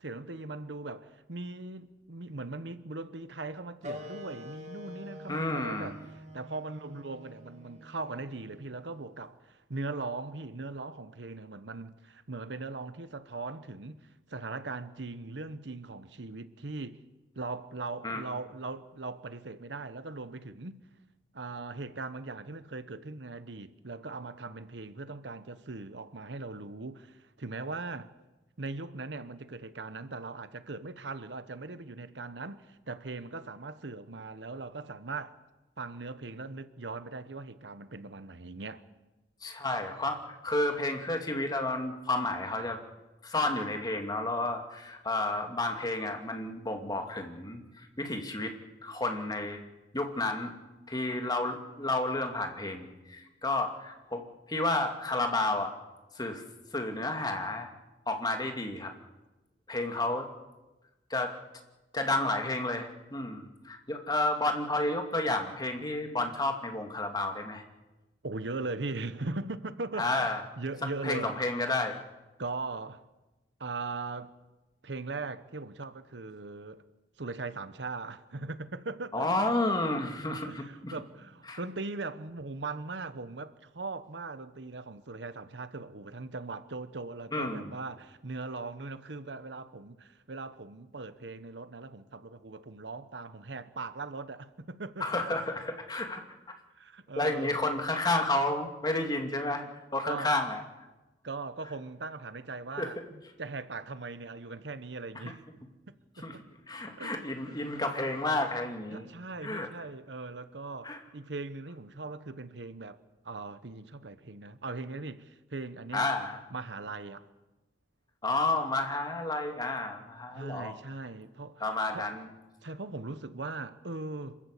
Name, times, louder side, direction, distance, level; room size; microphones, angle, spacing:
voice 1, 0.0-14.0 14.3-17.0 17.3-20.8 21.3-28.1 28.6-35.3 35.8-38.8 68.2-71.4 72.4-73.0 73.6-74.4 74.8-76.8 77.2-79.3 80.4-95.2 96.7-97.7 99.7-99.8 100.1-100.3 101.2-105.4 106.2-106.5 107.0-107.5 108.9-113.0 113.2-116.1 116.5-117.3 120.3-122.1 122.6-124.4, right 3 dB, 75° right, 1.0 m, -40 dB
sound 1, 3.8-8.9, left 1 dB, 40° right, 2.5 m, -46 dB
voice 2, 5.3-5.9 18.0-18.2 39.4-42.8 43.2-48.5 48.8-49.6 49.9-50.5 50.9-55.7 56.2-56.4 56.7-57.7 58.1-58.9 59.7-60.3 61.1-61.3 61.9-67.6 70.0-70.4 71.0-72.0 79.1-80.9 81.5-81.6 87.3-87.7 95.0-96.2 97.2-99.7 99.9-100.6 102.8-102.9 106.2-106.4 106.7-109.1 109.4-109.7 110.8-111.0 115.9-116.4 118.2-120.7 121.6-122.3, left 2 dB, 20° left, 2.4 m, -31 dB
27.0 x 13.5 x 8.4 m
head